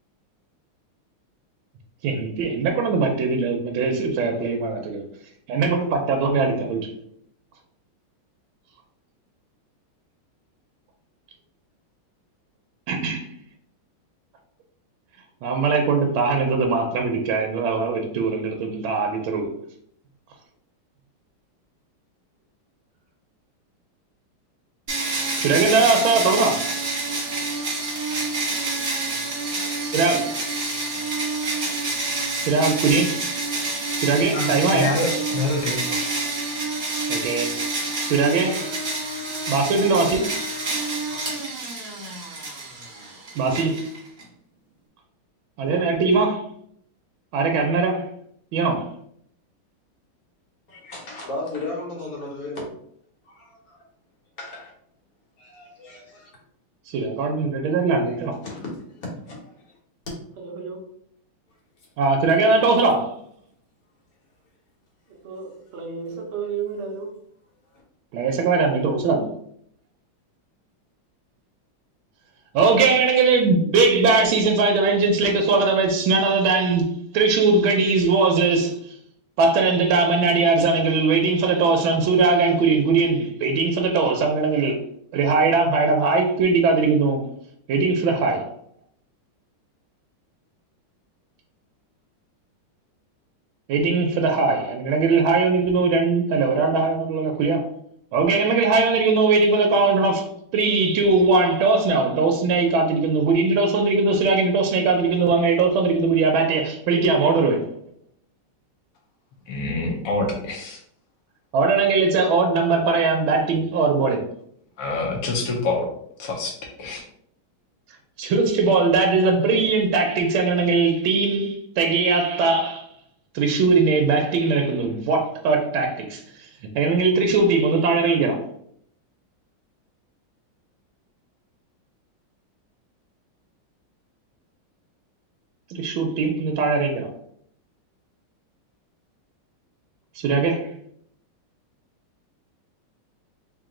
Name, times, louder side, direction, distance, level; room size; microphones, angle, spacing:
voice 1, 2.0-5.0 5.5-6.9 12.9-13.3 15.4-19.5 25.4-26.6 29.9-30.3 32.4-33.2 34.0-34.9 37.1-37.6 38.0-38.7 39.5-40.3 41.1-41.2 43.3-43.8 45.6-46.5 47.3-48.1 48.5-48.8 56.9-58.3 62.0-63.1 68.1-69.3 72.5-79.0 79.4-84.8 85.1-87.3 87.7-88.5 93.7-97.7 98.1-107.7 111.5-114.2 118.2-122.9 123.3-126.5 126.7-128.4 135.7-137.1 140.1-140.8, right 4 dB, 75° right, 1.3 m, -20 dB
sound 1, 24.9-44.2, right 3 dB, 40° right, 1.5 m, -28 dB
voice 2, 34.3-36.2 109.5-110.8 114.8-115.8 116.2-116.5 116.8-117.0, left 2 dB, 65° left, 0.9 m, -26 dB
voice 3, 50.7-52.7 53.2-53.8 54.4-54.7 55.4-56.3 58.1-58.2 58.4-59.8 60.1-60.2 66.1-66.2, left 2 dB, 50° left, 1.5 m, -35 dB
voice 4, 60.4-60.8 65.1-67.1, right 6 dB, 55° right, 0.7 m, -32 dB
3.4 x 2.9 x 3.7 m
omnidirectional pair, 2.3 m